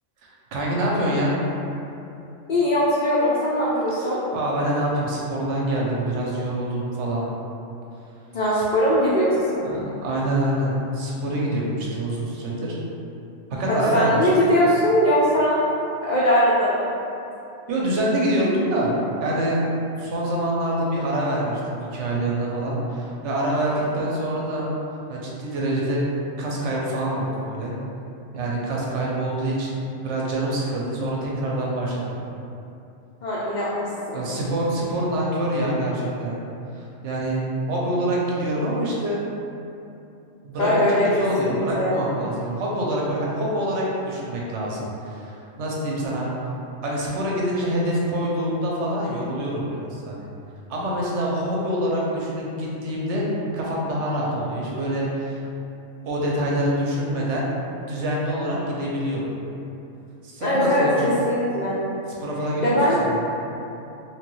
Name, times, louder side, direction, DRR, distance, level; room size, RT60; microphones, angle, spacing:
voice 1, 0.2-1.4 4.0-7.2 8.5-8.6 9.6-12.8 13.5-14.5 17.7-18.9 19.2-19.6 20.0-24.7 25.1-26.0 26.4-27.7 28.3-32.2 34.1-36.4 36.8-37.4 37.7-39.2 40.4-45.3 45.6-46.3 46.8-50.3 50.7-53.3 53.5-55.4 56.0-57.5 57.9-59.3 60.2-61.2 62.2-63.2, right 1 dB, 70° right, -4 dB, 0.8 m, -26 dB
voice 2, 2.5-4.2 8.3-9.6 13.7-15.6 16.0-16.9 33.2-34.2 40.6-41.0 41.4-42.0 60.4-61.8 62.6-63.0, equal, 85° left, -8 dB, 0.4 m, -21 dB
3.0 x 2.2 x 3.0 m, 2.8 s
omnidirectional pair, 1.3 m